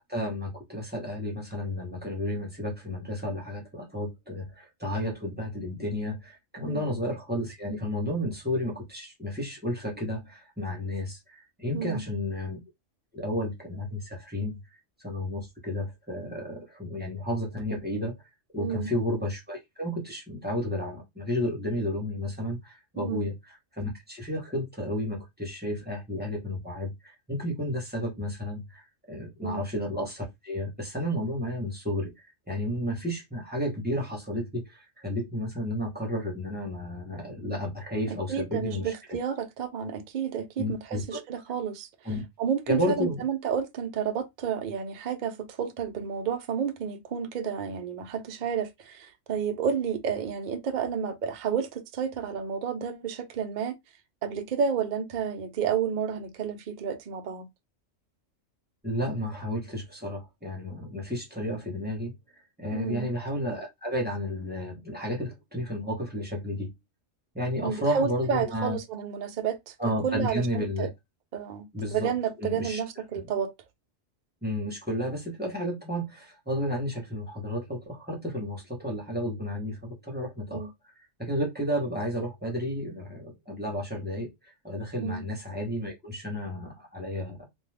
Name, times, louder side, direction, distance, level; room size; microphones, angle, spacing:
voice 1, 0.1-12.6 13.1-14.6 15.0-18.1 18.5-23.3 23.8-38.9 40.6-41.2 42.0-42.2 42.7-43.2 58.8-62.1 62.6-66.7 67.3-68.8 69.8-70.9 71.7-72.1 72.4-72.8 73.2-73.3 74.4-80.7 81.2-87.4, left 1 dB, 10° right, 1.0 m, -32 dB
voice 2, 18.6-18.9 23.0-23.2 29.4-29.6 38.1-41.9 42.4-53.8 54.2-57.5 62.7-63.1 67.6-69.7 70.0-70.9 71.3-73.5 80.5-80.7 85.0-85.2, right 7 dB, 55° right, 0.5 m, -31 dB
2.6 x 2.3 x 3.4 m
omnidirectional pair, 1.3 m